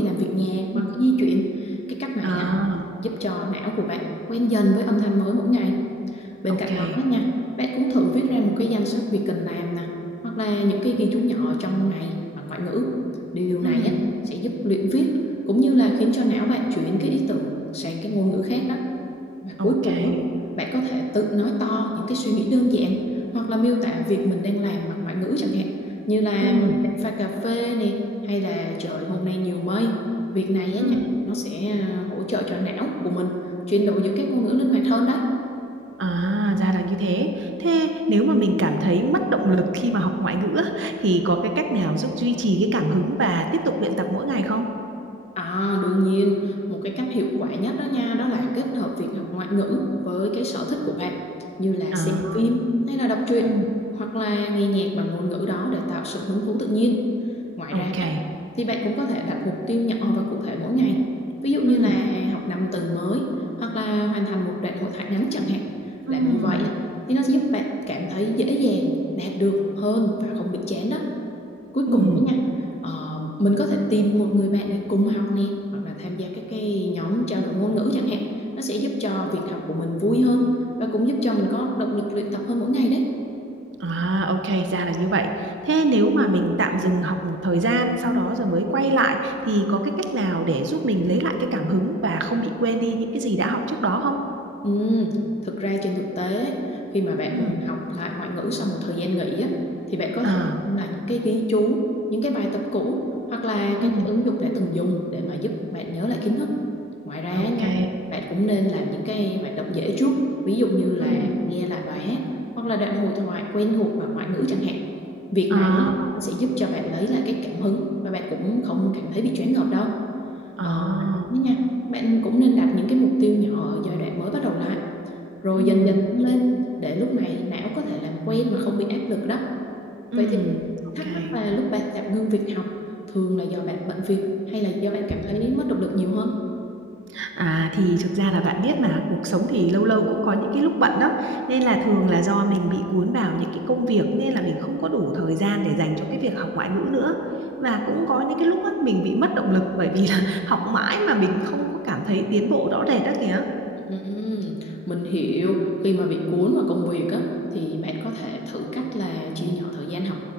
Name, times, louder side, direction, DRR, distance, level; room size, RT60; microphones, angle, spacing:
voice 1, 0.0-2.5 3.0-5.8 6.1-7.2 7.6-9.9 10.2-12.9 13.3-13.9 14.3-15.1 15.5-18.8 19.4-20.2 20.6-23.0 23.3-25.7 26.1-30.0 30.3-31.0 31.3-33.3 33.7-35.2 45.4-51.1 51.6-53.5 54.0-57.0 57.6-58.1 58.5-61.0 61.4-63.3 63.6-65.6 66.1-66.7 67.1-71.0 71.7-72.4 72.8-78.2 78.6-80.5 80.8-83.0 94.6-95.1 95.4-96.6 96.9-99.5 99.9-101.8 102.1-103.0 103.3-106.5 107.0-107.7 108.1-110.2 110.4-112.2 112.6-114.8 115.3-115.9 116.2-119.9 120.6-121.6 121.9-124.8 125.4-126.4 126.8-129.4 130.2-130.3 130.9-132.7 133.1-136.3 153.9-157.3 157.5-160.1, equal, 35° left, 2 dB, 1.3 m, -23 dB
voice 2, 2.2-2.8 6.5-7.0 13.6-14.0 19.6-20.2 26.4-26.8 30.7-31.0 36.0-44.7 51.9-52.4 53.4-53.6 57.7-58.2 61.7-62.0 66.1-66.7 71.9-72.2 83.8-94.2 97.3-97.6 100.2-100.6 103.8-104.1 107.3-107.9 111.0-111.3 115.5-116.1 120.6-121.3 125.6-126.0 130.1-130.7 131.0-131.3 137.1-147.2 147.6-153.5, right 2 dB, 80° right, 7 dB, 0.8 m, -22 dB
11.5 x 7.2 x 8.2 m, 2.8 s
head